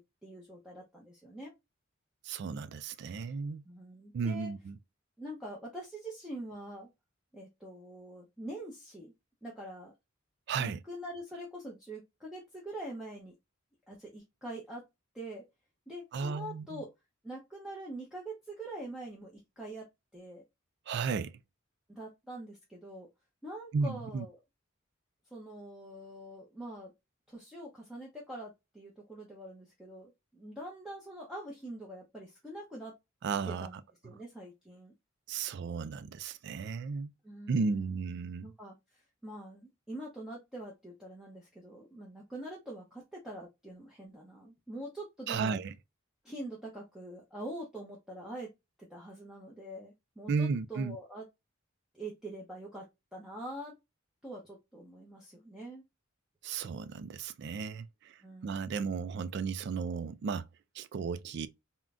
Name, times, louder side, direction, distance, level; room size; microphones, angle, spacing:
voice 1, 0.0-1.5 3.2-3.3 3.6-4.5 5.2-6.9 7.3-9.1 9.4-9.9 10.6-13.3 13.9-14.9 15.1-15.4 15.9-16.9 17.2-19.9 20.1-20.4 21.9-23.1 23.4-24.4 25.3-26.9 27.3-32.9 33.5-34.9 37.2-38.0 38.4-45.6 46.2-48.5 48.8-51.3 51.9-53.7 54.2-55.8 58.2-58.8, right 1 dB, 5° right, 0.6 m, -44 dB
voice 2, 2.2-3.6 4.1-4.8 10.5-10.8 16.1-16.8 20.9-21.3 23.7-24.3 33.2-33.7 35.3-37.1 37.5-38.5 45.3-45.7 50.3-51.0 56.4-60.5 60.7-61.5, right 5 dB, 55° right, 0.3 m, -34 dB
3.7 x 2.1 x 2.4 m
head